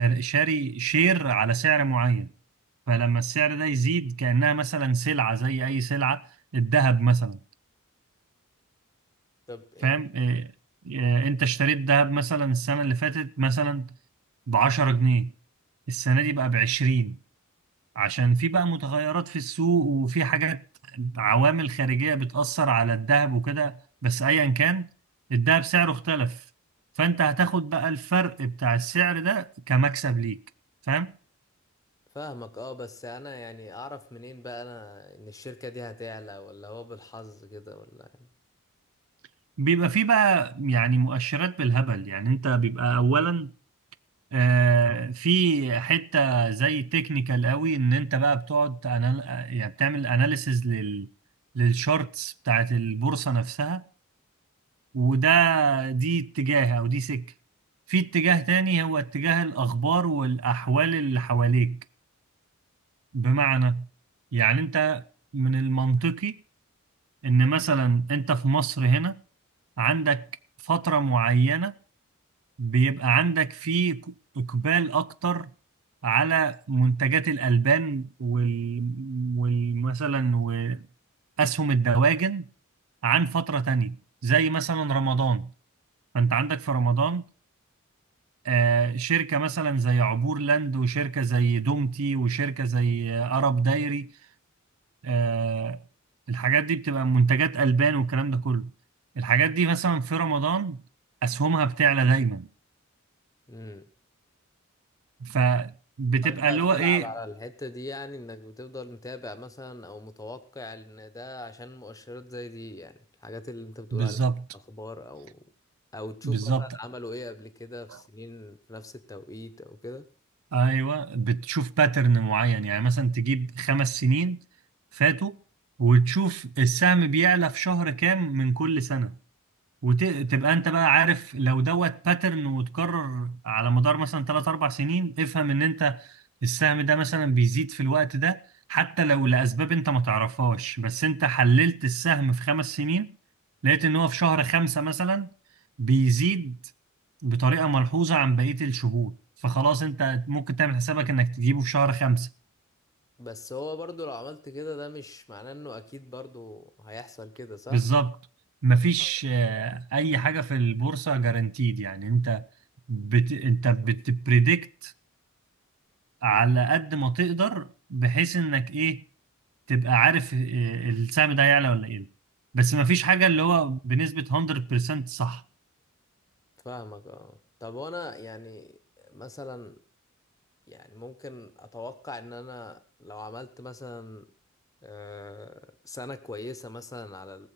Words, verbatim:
شاري شير على سعر معين، فلما السعر ده يزيد كأنها مثلا سلعة زي أي سلعة، الذهب مثلا. طب فاهم؟ إيه، إيه، أنت اشتريت ذهب مثلا السنة اللي فاتت مثلا بعشرة جنيه، السنة دي بقى بعشرين، عشان في بقى متغيرات في السوق وفي حاجات، عوامل خارجية بتأثر على الذهب وكده، بس أيا كان الذهب سعره اختلف، فأنت هتاخد بقى الفرق بتاع السعر ده كمكسب ليك. فاهم؟ فاهمك اه، بس انا يعني اعرف منين بقى انا ان الشركة دي هتعلى، ولا هو بالحظ كده ولا يعني؟ بيبقى في بقى يعني مؤشرات بالهبل، يعني انت بيبقى اولا آه، في حتة زي تكنيكال قوي، ان انت بقى بتقعد تأنال... يعني بتعمل اناليسز لل للشارتس بتاعت البورصة نفسها، وده دي اتجاه او دي سكة. في اتجاه تاني هو اتجاه الاخبار والاحوال اللي حواليك. بمعنى يعني انت من المنطقي ان مثلا انت في مصر هنا عندك فترة معينة بيبقى عندك فيه إقبال أكتر على منتجات الألبان وال... والمثلا وأسهم الدواجن عن فترة تانية، زي مثلا رمضان. فأنت عندك في رمضان آه، شركة مثلا زي عبور لاند، وشركة زي دومتي، وشركة زي أرب دايري. آه، الحاجات دي بتبقى منتجات ألبان والكلام ده كله. الحاجات دي مثلا في رمضان أسهمها بتعلى دايما، امم. فبتبقى اللي هو تلعب إيه. على الحتة دي، يعني انك بتفضل متابع مثلا او متوقع ان ده عشان مؤشرات زي دي، يعني الحاجات اللي انت بتقول عليها بالظبط، اخبار، او او تشوف مثلا بالظبط. عملوا ايه قبل كده في سنين في نفس التوقيت او كده. ايوه، بتشوف باترن معين، يعني مثلا تجيب خمس سنين فاتوا وتشوف السهم بيعلى في شهر كام من كل سنة، وتبقى انت بقى عارف لو دوت باترن وتكرر على مدار مثلا ثلاث اربع سنين، افهم ان انت السهم ده مثلا بيزيد في الوقت ده، حتى لو لأسباب انت ما تعرفهاش، بس انت حللت السهم في خمس سنين لقيت ان هو في شهر خمسة مثلا بيزيد بطريقة ملحوظة عن بقية الشهور، فخلاص انت ممكن تعمل حسابك انك تجيبه في شهر خمسة. بس هو برضو لو عملت كده، ده مش معناه انه اكيد برضو هيحصل كده، صح؟ بالظبط. مفيش آه، اي حاجة في البورصة جارانتيد، يعني انت بت... انت بتبريدكت على قد ما تقدر، بحيث انك ايه، تبقى عارف آه، السهم ده هيعلى ولا ايه، بس مفيش حاجة اللي هو بنسبة مية في المية صح. فاهمك اه. طب وانا يعني مثلا، يعني ممكن اتوقع ان انا لو عملت مثلا آه، سنة كويسة مثلا على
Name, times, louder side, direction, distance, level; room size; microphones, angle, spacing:
voice 1, 0.0-2.3 2.9-6.2 6.5-7.4 9.8-10.5 10.8-13.9 14.5-15.3 15.9-17.2 18.0-20.6 20.9-24.9 25.3-26.4 27.0-30.4 30.9-31.1 39.6-43.5 44.3-51.1 51.5-53.8 54.9-57.2 57.9-61.8 63.1-63.9 64.3-65.0 65.3-66.4 67.2-69.2 69.8-70.2 70.6-71.7 72.6-75.5 76.0-80.8 81.4-82.5 83.0-84.0 84.2-85.5 86.1-87.2 88.5-94.1 95.0-95.8 96.3-98.7 99.2-100.8 101.2-102.5 105.2-107.1 113.9-114.4 116.2-116.6 120.5-124.4 124.9-125.4 125.8-129.1 129.8-136.1 136.4-138.4 138.7-143.1 143.6-145.3 145.8-146.6 147.2-149.2 149.4-152.3 157.7-158.1 158.6-162.4 162.9-164.9 166.2-169.0 169.7-172.1 172.5-175.4, right 5 dB, 85° right, 0.5 m, -24 dB
voice 2, 9.5-10.0 32.1-38.3 103.5-103.8 106.2-114.2 114.5-115.4 115.9-120.1 153.2-157.8 159.0-159.1 166.3-166.4 176.6-179.8 180.7-184.3 184.8-187.5, left 2 dB, 15° left, 1.1 m, -40 dB
19.5 x 7.0 x 5.7 m
head